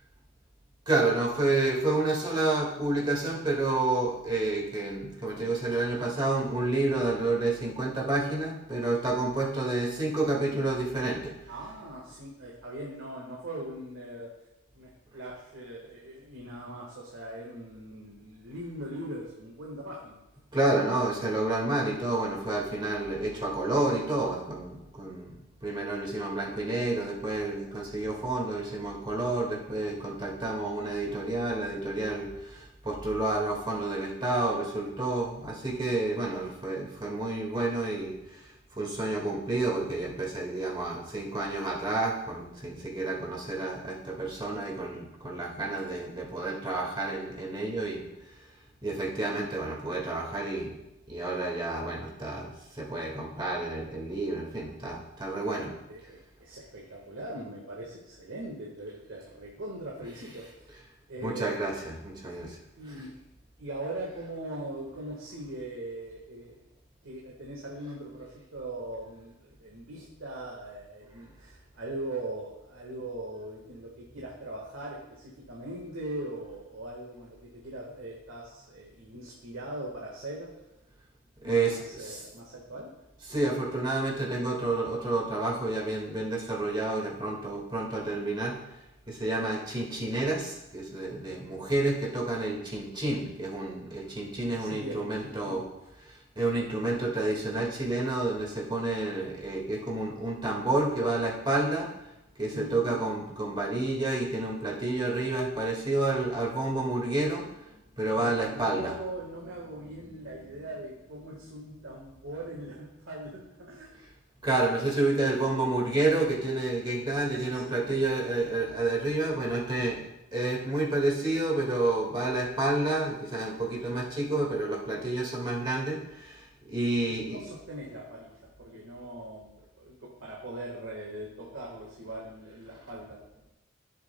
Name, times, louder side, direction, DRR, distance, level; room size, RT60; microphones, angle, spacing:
voice 1, 0.9-11.3 20.5-48.1 48.8-50.7 51.1-55.7 61.2-62.6 81.4-82.2 83.3-88.6 89.1-95.7 96.0-101.9 102.4-107.4 108.0-109.0 114.4-120.0 120.3-127.4, right 2 dB, 20° right, -2 dB, 1.8 m, -29 dB
voice 2, 11.5-14.3 14.7-20.2 20.7-20.9 55.5-60.7 61.1-61.6 62.2-63.2 63.6-66.7 67.0-80.5 81.4-82.9 94.5-95.9 102.5-102.9 108.1-114.1 117.2-117.7 127.1-128.3 128.6-133.2, right 1 dB, 80° right, -3 dB, 1.5 m, -41 dB
15.5 x 7.3 x 2.2 m, 0.91 s
head